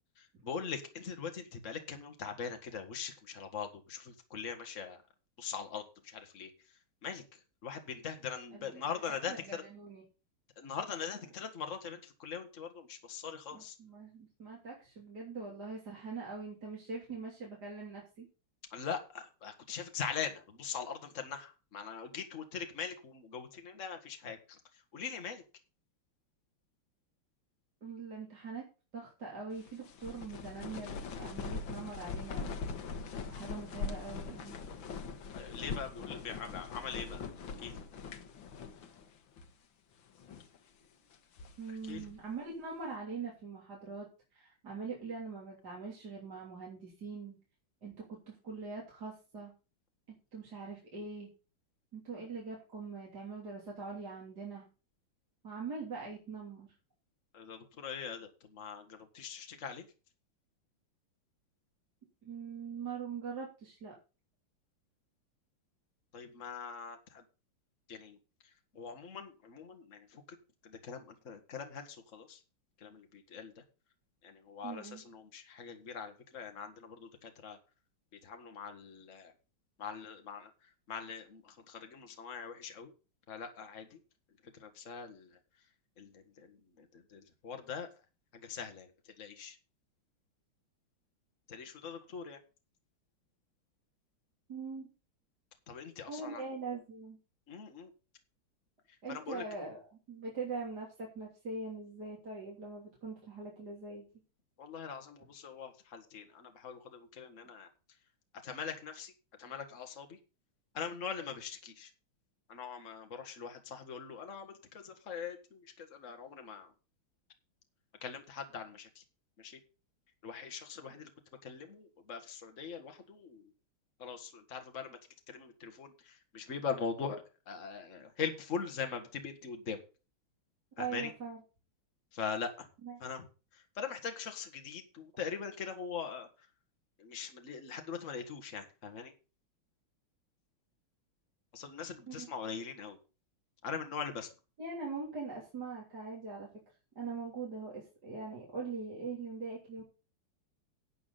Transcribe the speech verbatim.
بقول لك انت دلوقتي، انت بقالك كام يوم تعبانه كده، وشك مش على بعضه، بشوفك في الكليه ماشيه بص على الارض، مش عارف ليه. مالك؟ الواحد بينده ده. انا ب- ال- النهارده الدكاترة ندهتك تلت... جننوني. النهارده ندهتك ثلاث مرات يا بنت في الكليه، وانت برضه مش بصالي ما خالص. ما سمعتكش بجد، والله سرحانة قوي. انت مش شايفني ماشية بكلم نفسي؟ لا، كنت شايفك زعلانه بتبص على الارض متنحه، ما انا جيت وقلت لك مالك وجاوبتيني لا ما فيش حاجه. قولي لي مالك. الامتحانات ضغطة قوي، في دكتور متنمر عمال يتنمر علينا. حاجة متعبة قوي. آه، ليه بقى؟ بيقول بيعمل عمل ايه بقى؟ احكي لي. احكي لي. مم، عمال يتنمر علينا في المحاضرات. عمال يقول لي انا ما بتعاملش غير مع مهندسين. انتوا كنتوا في كليات خاصة. انتوا مش عارف ايه. انتوا ايه اللي جابكم تعملوا دراسات عليا عندنا؟ وعمال بقى يتنمر. ده دكتوره ايه يا ادب؟ طب ما جربتيش تشتكي عليك؟ مم، ما مجربتش، لا. طيب ما تح- يعني هو عموما عموما يعني فكك. ده كلام، انت كلام هلس وخلاص. الكلام اللي بيتقال ده يعني هو على مم. اساس انه مش حاجه كبيره على فكره. يعني عندنا برضو دكاتره بيتعاملوا مع ال مع ال مع مع اللي متخرجين من صنايع وحش قوي. فلا عادي. الفكره نفسها ال... ال... ال... ال... ال- الحوار ده حاجه سهله، يعني ما تقلقيش. ما تقلقيش، وده دكتور يعني. مم. طب انت ولا اصلا. ليه لازمة؟ م- م. ما انا انت بقول لك. بتدعم نفسك نفسيا ازاي طيب لما بتكون في الحالات اللي زي دي؟ والله العظيم هو بص، هو في حالتين انا بحاول بقدر الامكان ان انا اتمالك نفسي، اتمالك اعصابي. انا من النوع اللي ما بشتكيش. انا ما بروحش لواحد صاحبي اقول له انا عملت كذا في حياتي ومش كذا. لا، انا عمري ما ما كلمت حد عن مشاكلي. ماشي. الوحيد الشخص الوحيد اللي كنت بكلمه بقى في السعوديه لوحده. خلاص انت عارفه بقى، لما تيجي تتكلمي بالتليفون مش بيبقى الموضوع هيلبفول زي ما بتبقي انت قدامه. ايوه فاهماني؟ فعلا. فلا. فانا فانا محتاج شخص جديد، وتقريبا كده هو مش لحد دلوقتي ما لقيتوش، يعني فاهماني؟ اصل الناس اللي مم. بتسمع قليلين قوي. انا من النوع اللي بسمع. يعني ممكن اسمعك عادي على فكرة، انا موجودة اهو. اس... يعني قولي ايه اللي مضايقك اليوم.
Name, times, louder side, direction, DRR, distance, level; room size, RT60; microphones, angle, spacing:
voice 1, 0.2-5.0 5.4-6.5 7.0-9.6 10.6-13.8 18.7-25.4 35.3-37.2 37.6-37.7 41.7-42.1 57.3-59.8 66.1-67.2 67.9-68.2 68.7-70.4 70.6-72.4 72.8-73.6 74.2-77.6 78.1-79.3 79.8-82.9 83.3-84.0 84.4-85.4 86.0-87.9 88.3-88.9 89.2-89.6 91.5-92.4 95.7-96.4 97.5-97.9 99.1-99.4 104.6-107.7 108.4-109.1 109.4-110.2 110.7-111.9 112.5-116.7 118.0-119.0 119.4-119.6 120.2-121.1 121.4-123.5 124.0-125.0 125.3-129.8 130.8-131.1 132.1-132.7 133.0-133.3 133.5-136.3 137.0-139.1 141.5-143.0 143.6-144.3, left 6 dB, 40° left, 5 dB, 1.8 m, -42 dB
voice 2, 9.3-10.0 13.5-18.3 27.8-28.7 28.9-32.6 33.3-34.6 41.6-44.1 44.3-47.4 47.8-49.5 50.3-51.3 51.9-54.7 55.4-56.7 62.2-63.9 74.6-75.0 94.5-94.9 96.1-97.2 99.0-104.0 130.8-131.4 132.8-133.0 142.1-142.3 144.6-146.5 147.0-149.8, right 4 dB, 50° right, -3 dB, 3.8 m, -42 dB
sound 1, 29.6-39.1 39.4-39.5 40.1-40.6 41.1-42.2, left 5 dB, 65° left, 1.9 m, -42 dB
12.5 x 8.5 x 4.1 m, 0.32 s
omnidirectional pair, 2.3 m